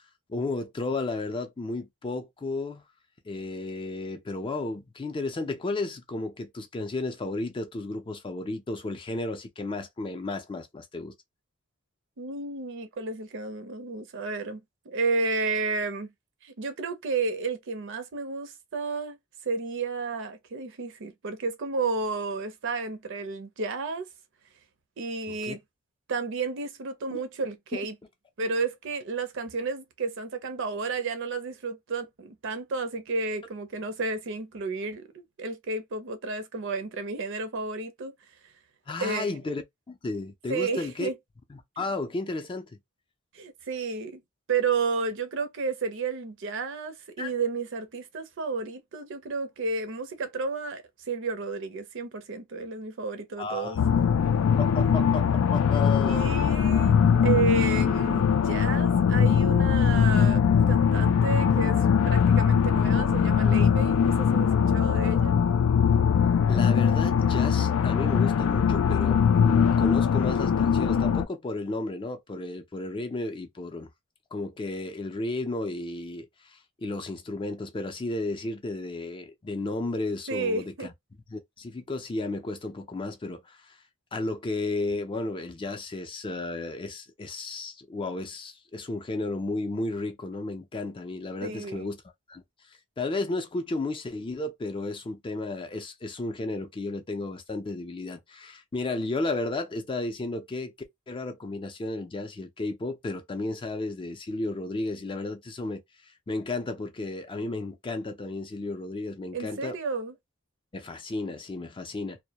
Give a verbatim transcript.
Humo de trova, la verdad, muy poco. Eh, pero wow, qué interesante. ¿Cuáles como que tus canciones favoritas, tus grupos favoritos o el género así que más, me, más, más, más te gusta? ¿Y cuál es el que más me más me gusta? A ver. em, yo creo que el que más me gusta sería. Qué difícil, porque es como está entre el jazz Ok. y también disfruto mucho el K-pop, pero es que las canciones que están sacando ahora ya no las disfruto tanto, así que como que no sé si incluir el K-pop otra vez como entre mi género favorito. Ah, Eh, interesante. ¿Te gusta el qué? sí. Wow, qué interesante. Sí, pero yo creo que sería el jazz y de mis artistas favoritos, yo creo que música trova, Silvio Rodríguez, cien por ciento él es mi favorito de todos. Ah. Y en jazz hay una cantante que es prácticamente nueva, se llama Leivey, no sé si has escuchado de ella. La verdad, jazz a mí me gusta mucho, pero conozco más las canciones, tampoco por el nombre, ¿no? Por el, por el ritmo y por como que el ritmo y, y los instrumentos, pero así de decirte de, de nombres o Sí, de canciones específicos, sí ya me cuesta un poco más, pero a lo que, bueno, el jazz es, eh, es, es, wow, es, es un género muy, muy rico, ¿no? Me encanta a mí, la verdad es que me sí. gusta bastante. Tal vez no escucho muy seguido, pero es un tema, es, es un género que yo le tengo bastante debilidad. Mira, yo la verdad estaba diciendo que qué rara combinación el jazz y el K-pop, pero también sabes de Silvio Rodríguez y la verdad eso me, me encanta porque a mí me encanta también Silvio Rodríguez, me ¿En encanta, serio? me fascina, sí, me fascina.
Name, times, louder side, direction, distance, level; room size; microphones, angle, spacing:
voice 1, 0.3-2.8 3.3-11.1 25.3-25.6 27.1-27.2 27.7-27.8 38.9-41.1 41.5-42.8 47.2-47.3 53.4-54.0 54.6-56.3 66.5-73.9 74.3-80.9 81.3-83.8 84.1-92.0 92.3-92.4 93.0-100.7 101.1-105.8 106.3-109.8 110.7-112.2, left 2 dB, 25° left, 0.4 m, -33 dB
voice 2, 12.2-14.6 14.9-16.1 16.4-19.2 19.4-24.1 25.0-25.6 26.1-28.0 28.4-38.1 39.0-39.4 40.5-41.2 43.3-44.2 44.5-53.8 55.8-57.0 57.2-65.4 80.3-80.9 91.4-91.9 109.3-110.1, right 4 dB, 65° right, 0.5 m, -32 dB
sound 1, 53.8-71.2, left 7 dB, 90° left, 0.4 m, -21 dB
2.2 x 2.0 x 2.8 m
head